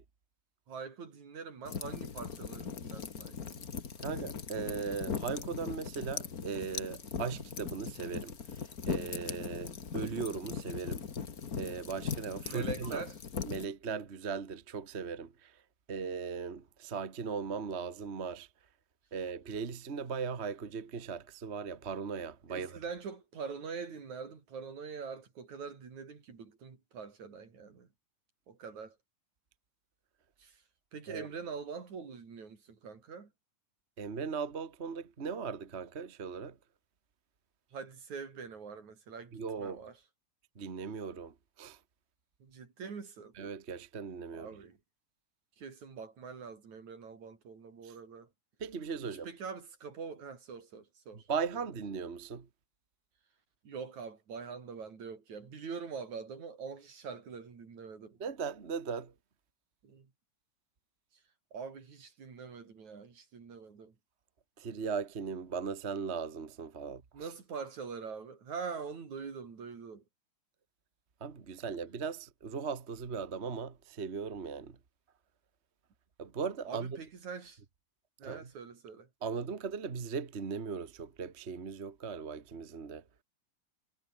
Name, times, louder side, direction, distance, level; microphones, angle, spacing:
voice 1, 0.7-3.7 12.4-13.2 22.5-27.9 28.5-29.0 30.4-30.6 30.9-33.3 37.7-40.0 42.4-43.4 44.3-44.8 45.6-48.3 49.0-51.3 51.5-51.6 53.6-58.2 59.8-60.1 61.5-63.9 66.8-70.0 76.6-77.6 78.2-79.1, right 5 dB, 60° right, 5.2 m, -44 dB
sound 1, 1.6-13.6, left 6 dB, 40° left, 1.5 m, -39 dB
voice 2, 4.0-11.0 11.6-13.0 13.4-15.6 15.9-18.5 19.1-22.8 31.1-31.3 34.0-36.6 39.3-39.8 40.5-41.8 43.4-44.5 47.8-47.9 48.6-49.3 51.3-52.5 58.2-59.1 64.6-67.3 71.2-74.8 76.2-77.0 78.2-78.5 79.2-83.0, right 5 dB, 35° right, 1.0 m, -38 dB
omnidirectional pair, 3.9 m